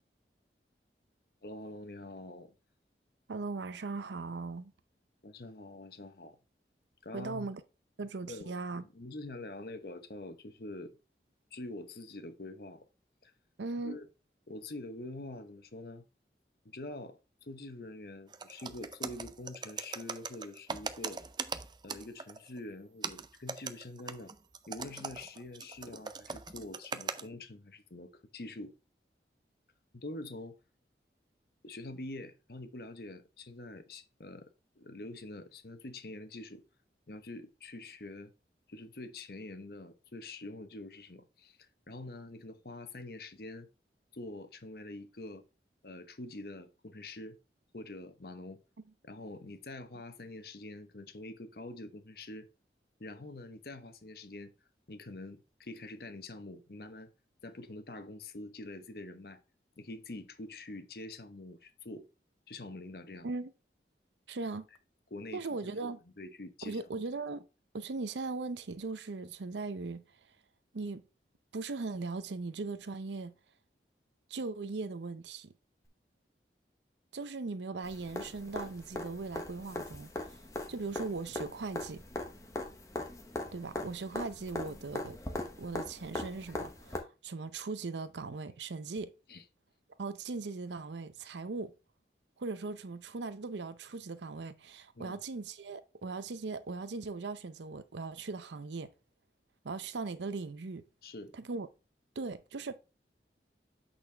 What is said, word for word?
Hello，你好，Hello，晚上好。晚上好，晚上好。刚刚回到我们的主对题啊，我们之前聊那个叫就是至于我自己的规划，其嗯实我自己的规划怎么说呢？你知道，做技术人员，你是一个做一个工程师或者是一个呃一个程序员或者跟技术相关的，你无论是在实验室啊，还是做什么工程，还是怎么科技术，你都是从学校毕业，然后你不了解现在呃流行的现在最前沿的技术，你要去去学，就是最前沿的最实用的技术是什么？然后呢，你可能花三年时间做成为了一个呃初级的工程师或者码农，然后你再花三年时间可能成为一个高级的工程师，然后呢，你再花三年时间，你可能可以开始带领项目，你慢慢在不同的大公司积累自己的人脉。你可以自己出去接项目去做，就像我们领导这样，嗯，是啊。国内但是我觉得，团队去接项目。我觉我觉得，我觉得你现在问题就是存在于你不是很了解你这个专业就业的问题，就是你没有把它延伸到你自己的未来规划中。就比如说我学会计，对吧？我学会计，我的我的前身是什么？什么初级的岗位审计，然后进阶级的岗位财务，或者说什么出纳，这都比较初级的岗位。我要嗯进阶，我要进阶，我要进阶，我就要选择我我要去的行业，我要去到哪个领域。是，他跟我对，就是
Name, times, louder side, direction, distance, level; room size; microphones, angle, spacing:
voice 1, 1.4-2.5 5.2-6.4 7.0-7.5 8.3-10.9 11.5-12.8 13.2-13.3 13.8-14.1 14.5-16.0 16.6-21.2 21.8-24.3 24.7-28.7 29.9-30.6 31.6-34.5 34.8-36.6 37.1-38.3 38.7-41.6 41.9-43.7 44.1-45.4 45.8-47.4 47.7-48.6 49.1-52.5 53.0-54.5 54.9-57.1 57.4-59.4 59.8-62.1 62.5-63.3 65.1-66.8 84.7-84.8 89.3-89.4 95.0-95.2 101.0-101.3, left 2 dB, 60° left, 0.9 m, -45 dB
voice 2, 3.3-4.7 7.1-7.6 8.0-8.8 13.6-14.0 63.2-63.5 64.3-64.7 65.3-66.0 66.6-67.4 67.7-70.0 70.7-71.0 71.5-73.3 74.3-75.5 77.1-80.4 80.7-82.0 83.5-85.2 85.6-89.1 90.0-91.7 92.4-98.9 99.6-100.8 101.3-101.7 102.2-102.8, right 3 dB, 90° right, 0.6 m, -39 dB
sound 1, 18.3-22.6 23.0-27.3, right 5 dB, 25° right, 0.4 m, -40 dB
sound 2, 77.8-87.0 89.0-89.1, left 1 dB, 20° left, 1.0 m, -40 dB
8.5 x 4.2 x 3.3 m
head